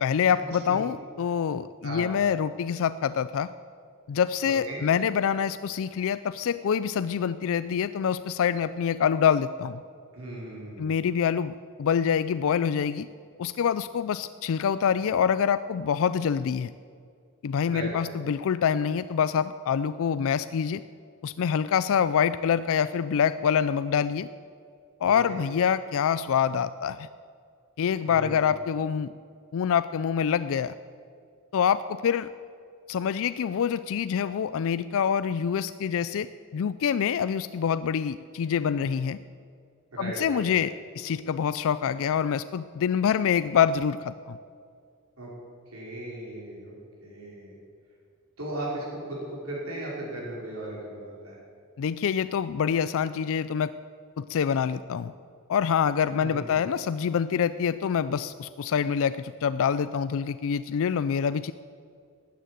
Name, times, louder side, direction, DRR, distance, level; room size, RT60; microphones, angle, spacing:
voice 1, 0.0-3.5 4.1-9.8 10.8-13.1 13.4-16.7 17.4-20.8 21.2-24.3 25.0-27.1 27.8-29.1 29.5-30.7 31.5-32.3 32.9-39.2 40.0-44.4 51.8-53.7 54.2-55.1 55.5-61.5, left 7 dB, 65° left, 14 dB, 0.4 m, -26 dB
voice 2, 4.4-4.8 10.1-11.0 17.7-17.9 25.0-25.4 28.0-28.6 39.9-40.7 45.2-45.3 45.7-47.6 48.4-51.4 56.2-56.6, right 1 dB, 70° right, -4 dB, 5.1 m, -37 dB
13.0 x 9.3 x 9.0 m, 2.2 s
head